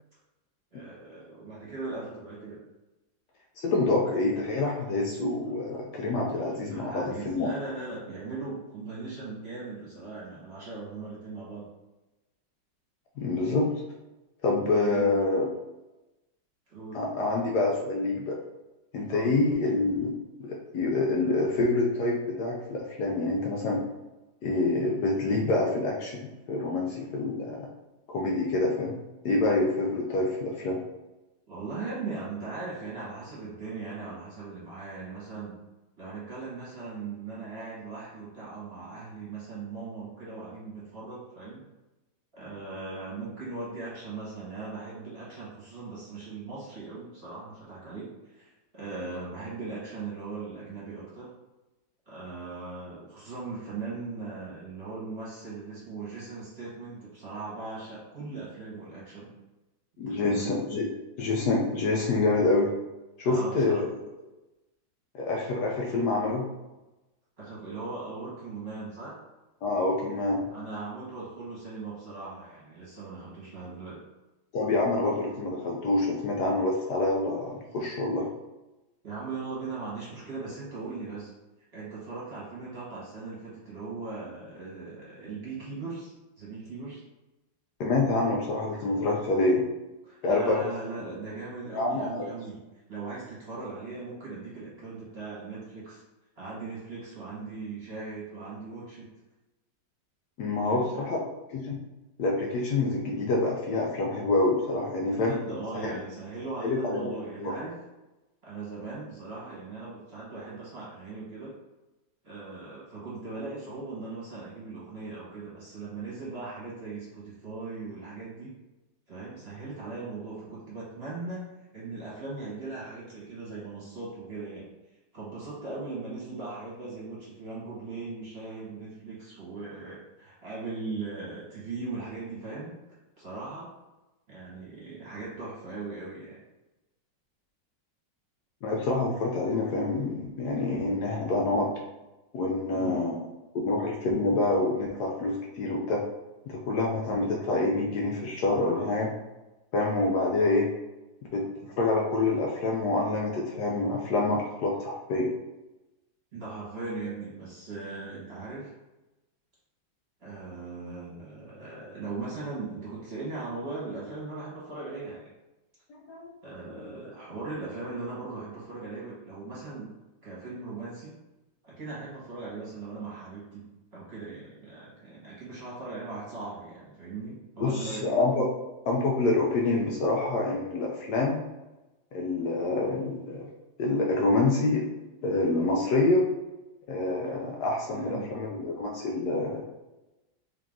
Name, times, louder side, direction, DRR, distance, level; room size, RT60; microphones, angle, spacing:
voice 1, 0.7-2.6 6.5-11.6 14.7-15.1 16.7-17.0 19.1-19.3 31.5-35.5 36.0-41.6 42.3-51.3 52.1-59.3 60.0-60.5 63.2-63.8 67.4-69.2 70.5-74.0 79.0-81.3 81.7-87.0 90.0-92.6 92.9-96.0 96.4-99.1 100.6-101.1 105.0-107.8 108.4-111.5 112.2-118.5 119.1-121.4 121.7-124.7 125.1-132.7 133.2-133.7 134.3-136.4 142.7-143.0 156.3-158.7 160.2-165.3 166.4-169.9 170.2-171.1 171.6-173.6 173.9-178.2 187.9-188.3, right 3 dB, 35° right, -7 dB, 1.3 m, -39 dB
voice 2, 3.6-7.5 13.2-13.7 14.4-15.5 16.9-18.4 18.9-20.1 20.4-23.8 24.4-27.7 28.1-28.9 29.2-30.8 60.0-60.9 61.2-62.7 63.2-63.9 65.1-66.4 69.6-70.4 74.5-78.3 87.8-89.6 90.2-90.6 91.7-92.3 100.4-101.2 101.5-101.8 102.2-105.3 105.7-105.9 106.6-107.5 138.6-141.7 142.3-143.1 143.5-146.0 146.5-149.1 149.7-150.7 151.3-151.4 151.8-155.3 166.1-166.3 177.6-178.5 178.9-181.4 182.1-183.5 183.8-184.8 185.2-186.3 186.9-189.6, left 2 dB, 70° left, -1 dB, 1.0 m, -27 dB
3.8 x 2.9 x 3.6 m, 1.0 s
omnidirectional pair, 2.0 m